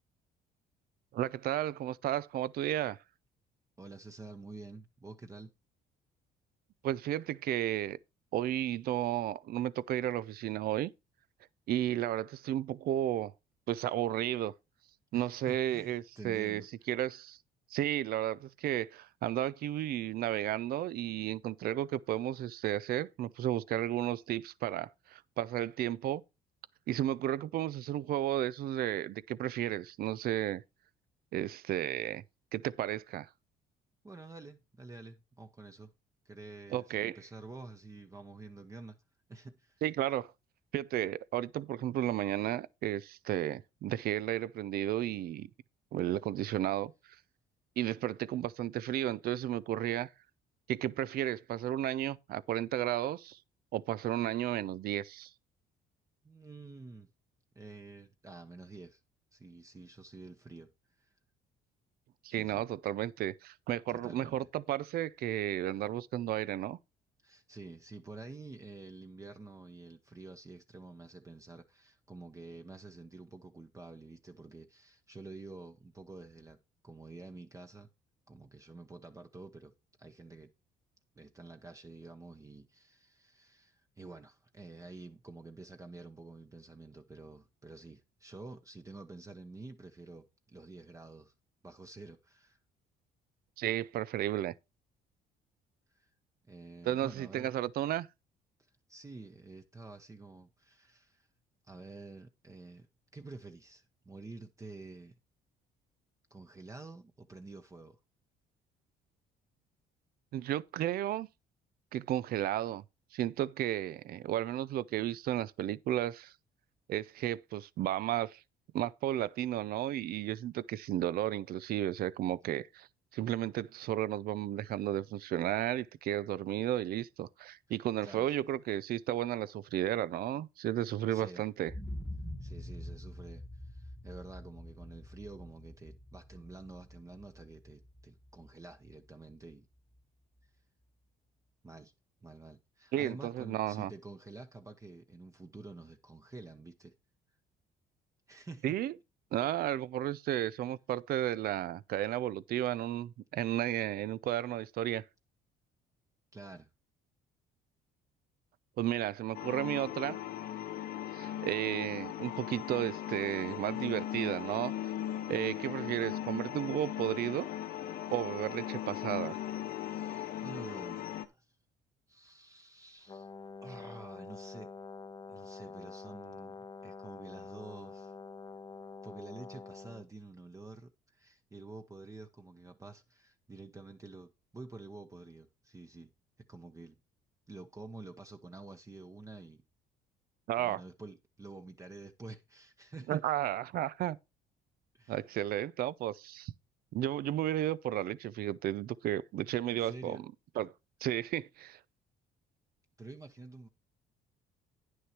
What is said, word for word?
Hola, ¿qué tal? ¿Cómo estás? ¿Cómo va tu día? Hola César, muy bien. ¿Vos qué tal? Pues fíjate que hoy no, no me toca ir a la oficina hoy y la verdad estoy un poco, pues, aburrido. No sé, Te este, entiendo. si quieres, sí, la verdad es que andaba aquí navegando y encontré algo que podemos, este, hacer. Me puse a buscar algunos tips para pasar el tiempo y se me ocurrió que podemos hacer un juego de esos de, de qué prefieres. No sé, este, qué te parezca. Bueno, dale, dale, dale. Vamos con eso. Ok. ¿Querés empezar vos? Así vamos viendo qué onda. Sí, claro. Fíjate, ahorita, por ejemplo, en la mañana, este, dejé el aire prendido y el acondicionado y desperté con bastante frío. Entonces se me ocurría que, ¿qué prefieres? ¿Pasar un año a cuarenta grados o pasar un año a menos diez? Mm, eh, ah, menos diez. Sí, sí, yo soy del frío. Sí, Sí, no, sí, totalmente. Mejor, mejor totalmente. taparse que andar buscando aire, ¿no? Sí, sí, por ahí eh, el invierno y el frío así extremo me hace pensar, como que me hace sentir un poco culpable, ¿viste? Porque yo lo digo un poco desde la comodidad de mi casa, como que yo me puedo tapar todo, pero hay gente que está en la calle, digamos, y, y bueno, eh, ahí como que empieza a cambiar un poco mi pensamiento, pero, pero sí, yo si tengo que pensar en mí, prefiero los diez grados bajo cero. Sí, preferible. Eh, Entonces no sé Bueno, si a tengas ver, ahora tú una. sí, eh, estaba así como... A ver, eh, ¿qué preferís? ¿Morirte congelado o prendido fuego? Yo creo que congelado. Siento que, o al menos lo que he visto en las películas, es que pues va más, más paulatino, ¿no? Y, y yo siento que sin dolor inclusive, o sea, como que simplemente tus órganos van dejando de funcionar y te quedas dormido y listo. Y con el Claro, fuego yo creo que sí está buena la sufridera, ¿no? Sí es de sufrir sí, bastante. sí, sí, se sufre. Es verdad, como que con el frío, como que te vas temblando, vas temblando hasta que te, te congelás directamente y mal, mal, mal. Sí, Además, entonces con, no, si te no. congelás, capaz que en un futuro nos descongelan, ¿viste? Sí, ah, a lo mejor este, somos parte de la cadena evolutiva en un, en una- en un cuaderno de historia. Claro. Pues mira, se me ocurre mi otra, eh, un poquito este, más divertida, ¿no? Eh, ¿qué prefieres? ¿Comerte un huevo podrido o beber leche pasada? Uh, ah, no sé, no sé, pero son, es como que las dos. Porque la leche pasada tiene un olor y el huevo podrido es como que capaz directamente lo... Voy por el huevo podrido, sí, sí. Es como que lo como, lo paso con agua así de una y, y bueno, Ah, después lo vomitaré después. excelente, ¿no? Pues yo, yo me hubiera ido por la leche, fíjate, siento que leche me ¿En dio asco. serio? Pa- Sí, Pero imagínate un...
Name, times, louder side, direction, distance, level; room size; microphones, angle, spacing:
voice 1, 1.1-3.0 6.8-8.0 8.3-10.9 11.7-13.3 13.7-14.5 15.1-16.6 16.9-17.4 17.7-26.2 26.9-30.6 31.3-32.2 32.5-33.3 36.7-37.2 39.8-40.3 40.7-45.5 45.9-46.9 47.8-50.1 50.7-53.4 53.7-55.3 62.2-66.8 93.6-94.5 96.8-98.1 110.3-111.3 111.9-112.8 113.1-116.3 116.9-118.4 118.7-122.9 123.1-131.7 142.9-143.9 148.6-148.9 149.3-155.0 158.8-160.2 161.1-164.8 165.3-167.5 168.1-169.4 190.5-190.8 193.1-194.2 195.1-196.5 196.9-200.2 200.6-200.7 201.0-201.8, right 13 dB, 65° right, 0.6 m, -33 dB
voice 2, 3.8-5.5 15.1-16.7 34.0-35.9 36.2-39.0 39.3-39.8 56.2-57.1 57.5-59.0 59.3-60.7 61.0-61.1 62.3-62.7 63.9-64.5 67.2-76.6 76.8-77.9 78.3-79.7 80.0-80.5 81.2-91.3 91.6-92.6 95.9-96.1 96.5-97.5 98.9-101.3 101.6-102.9 103.1-105.1 106.3-108.0 128.0-128.3 131.1-131.4 132.4-139.7 141.6-141.9 142.2-146.9 148.3-148.8 156.3-156.7 169.9-171.5 172.1-173.3 173.6-174.7 175.3-178.1 179.0-186.1 186.4-187.0 187.5-189.6 190.6-193.2 194.9-195.2 199.7-200.2 203.0-203.7, right 3 dB, 20° right, 0.9 m, -49 dB
sound 1, 131.6-139.5 140.0-140.1, left 1 dB, ahead, 1.2 m, -45 dB
sound 2, 159.3-171.3, left 12 dB, 60° left, 0.9 m, -38 dB
Brass instrument, 173.1-180.0, left 5 dB, 25° left, 0.8 m, -47 dB
9.8 x 6.3 x 4.4 m
cardioid pair, 110°, 17 cm